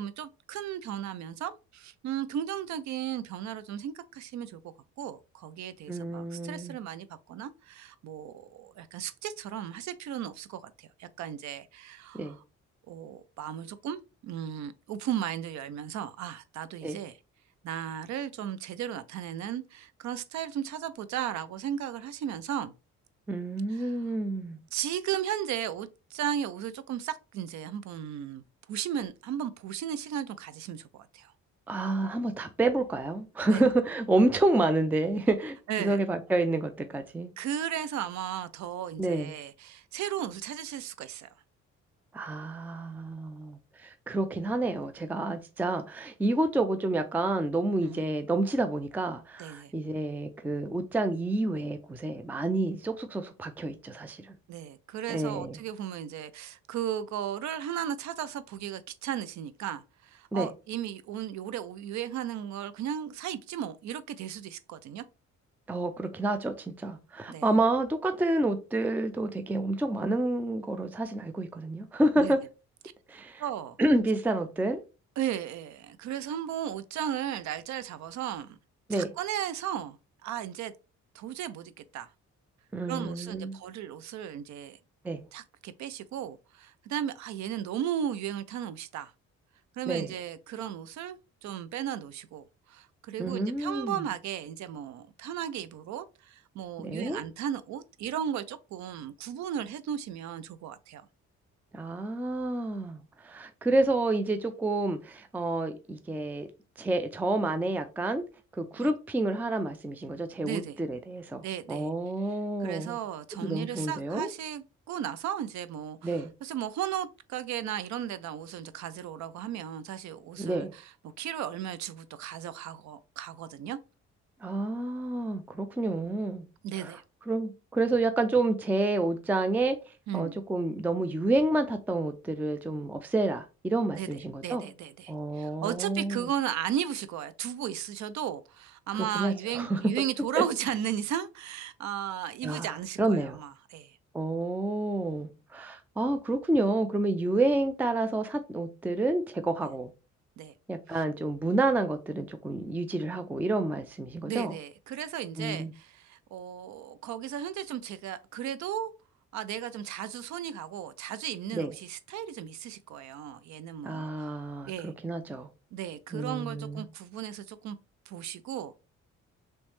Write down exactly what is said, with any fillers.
좀 큰 변화면서 음 긍정적인 변화로 좀 생각하시면 좋을 것 같고, 거기에 대해서 막 음. 스트레스를 많이 받거나 뭐 약간 숙제처럼 하실 필요는 없을 것 같아요. 약간 인제 네. 어 마음을 쪼끔 음 오픈 마인드를 열면서 '아 나도 네. 이제 나를 좀 제대로 나타내는 그런 스타일을 좀 찾아보자.'라고 생각을 하시면서 음. 지금 현재 옷장의 옷을 쪼끔 싹 인제 한번 보시면 한번 보시는 시간을 좀 가지시면 좋을 것 같아요. 아 한번 다 빼 볼까요? 네. 엄청 많은데 예. 구석에 박혀 있는 것들까지. 그래서 아마 더 네. 인제 새로운 옷을 찾으실 수가 있어요. 아. 그렇긴 하네요. 제가 진짜 이것저것 좀 약간 너무 음. 이제 넘치다 보니까 네네. 이제 그 옷장 이외의 곳에 많이 쏙쏙쏙쏙 박혀 있죠 사실은. 네. 그래서 예. 어떻게 보면 인제 그거를 하나하나 찾아서 보기가 귀찮으시니까 어 네. 이미 온 올해 오 유행하는 걸 '그냥 사 입지 뭐.' 이렇게 될 수도 있거든요. 어 그렇긴 하죠 진짜. 네. 아마 똑같은 옷들도 되게 엄청 많은 거로 사실 알고 있거든요. 네네. 그래서 비슷한 옷들. 예예. 그래서 한번 옷장을 날짜를 잡아서 싹 네. 꺼내서 '아 인제 도저히 못 입겠다.' 그런 옷을 인제 음. 버릴 옷을 인제 네. 탁 이렇게 빼시고, 그다음에 '아 얘는 너무 유행을 타는 옷이다.' 그러면 네. 인제 그런 옷을 좀 빼놔 놓으시고, 그리고 인제 음. 평범하게 인제 뭐 편하게 입을 옷, 뭐 유행 네. 안 타는 옷 이런 걸 쪼끔 구분을 해 놓으시면 좋을 것 같아요. 아. 그래서 이제 쪼끔 어 이게 제 저만의 약간 그 네. 그루핑을 하라는 말씀이신 거죠? 제 네네. 옷들에 대해서. 네네. 어. 그래서 그것도 너무 정리를 싹 좋은데요? 하시고 나서 인제 뭐 네. 사실 뭐 헌옷 가게나 이런 데다 옷을 인제 가지러 오라고 하면 사실 옷을 네. 뭐 키로에 얼마를 주고 또 가져가거 가거든요. 아 그렇군요. 네네. 그럼 그래서 약간 좀 제 옷장에 어 음. 쪼끔 '너무 유행만 탔던 옷들을 좀 없애라.' 이런 네네. 말씀이신 거죠? 네네네네. 어차피 어. 그거는 안 입으실 거예요. 두고 있으셔도 그렇긴 아마 하죠. 유행 유행이 돌아오지 않는 이상 아 입으지 아 않으실 거예요 그렇네요. 아마. 예. 어. 아 그렇군요. 그러면 유행 따라서 산 옷들은 네. 제거하고 네. 약간 좀 무난한 것들은 쪼끔 유지를 하고 이런 말씀이신 거죠? 네네. 그래서 인제 음. 어 거기서 현재 좀 제가 그래도 아 내가 좀 자주 손이 가고 자주 입는 네. 옷이 스타일이 좀 있으실 거예요. 얘는 뭐 아 예. 그렇긴 하죠. 네. 그런 걸 쪼끔 음. 구분해서 쪼끔 보시고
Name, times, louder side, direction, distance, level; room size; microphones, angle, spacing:
voice 1, 0.0-12.4 12.9-17.2 17.6-22.7 23.7-24.1 24.7-28.4 28.7-31.3 33.5-33.6 35.7-36.0 37.4-41.3 47.8-48.0 49.4-49.7 54.5-65.0 67.3-67.5 72.2-72.3 73.4-73.8 75.2-78.6 78.9-80.0 80.2-80.7 81.1-82.1 82.8-84.8 85.3-89.1 89.7-101.1 108.8-108.9 110.4-110.8 111.4-111.9 112.6-123.8 126.6-127.0 130.1-130.3 134.0-134.1 134.4-144.0 149.6-149.7 150.4-150.5 150.9-151.0 154.2-158.9 159.3-164.3 164.6-164.9 165.7-167.8 168.1-168.7, right 10 dB, 70° right, 0.5 m, -35 dB
voice 2, 5.9-6.7 12.1-12.4 16.8-17.0 23.3-24.6 31.7-37.3 39.0-39.3 42.1-54.3 55.1-55.6 60.3-60.5 65.7-72.4 73.1-73.4 73.8-74.8 78.9-79.1 82.7-83.6 85.0-85.2 89.9-90.1 93.2-94.0 96.8-97.2 101.7-106.5 106.8-108.2 108.6-113.0 113.4-114.3 116.0-116.3 120.4-120.7 124.4-126.4 126.8-126.9 127.3-129.8 130.1-134.7 135.1-136.2 139.1-139.8 140.3-140.4 142.4-142.7 143.0-143.4 144.1-149.9 150.7-154.5 155.4-155.7 161.5-161.7 163.8-165.5 166.1-166.9, right 2 dB, 5° right, 0.4 m, -29 dB
3.1 x 3.1 x 3.1 m
cardioid pair, 90°, 30 cm